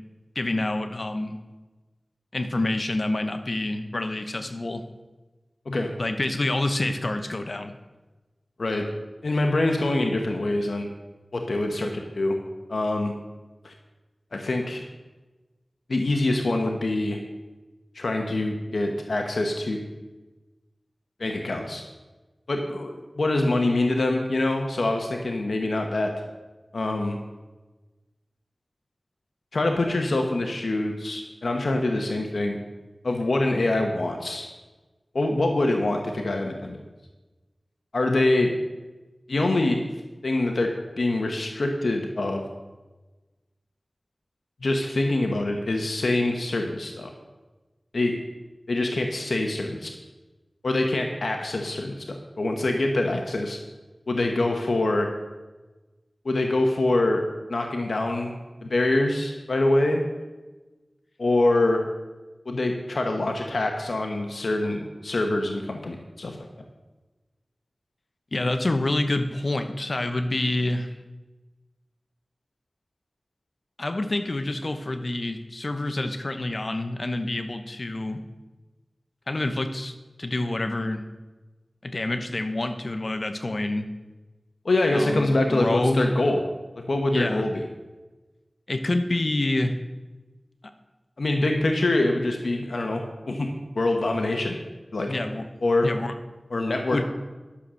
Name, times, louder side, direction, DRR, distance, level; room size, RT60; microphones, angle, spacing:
voice 1, 0.3-1.4 2.3-4.8 6.0-7.7 68.3-70.9 73.8-78.2 79.3-79.9 80.2-81.0 81.8-83.9 84.9-86.1 87.1-87.5 88.7-89.7 95.1-95.5 95.8-96.1 96.9-97.0, left 2 dB, 60° left, 8 dB, 1.0 m, -27 dB
voice 2, 9.2-10.9 11.3-12.4 12.7-13.1 13.6-13.7 14.3-14.8 15.9-17.2 17.9-19.9 21.2-21.9 22.5-26.1 26.7-27.2 29.5-32.6 33.0-34.5 35.1-36.8 37.9-38.5 39.3-39.9 40.2-42.5 44.6-47.1 47.9-48.2 48.7-49.9 50.6-53.6 54.1-55.1 56.2-57.2 57.5-58.3 58.6-60.0 61.2-61.8 62.5-66.4 84.6-86.4 86.9-87.6 91.2-94.6 94.9-95.1 95.6-95.9 96.5-97.0, left 2 dB, 90° left, 3 dB, 1.1 m, -25 dB
11.5 x 7.1 x 6.3 m, 1.2 s
wide cardioid pair, 50°, 0 cm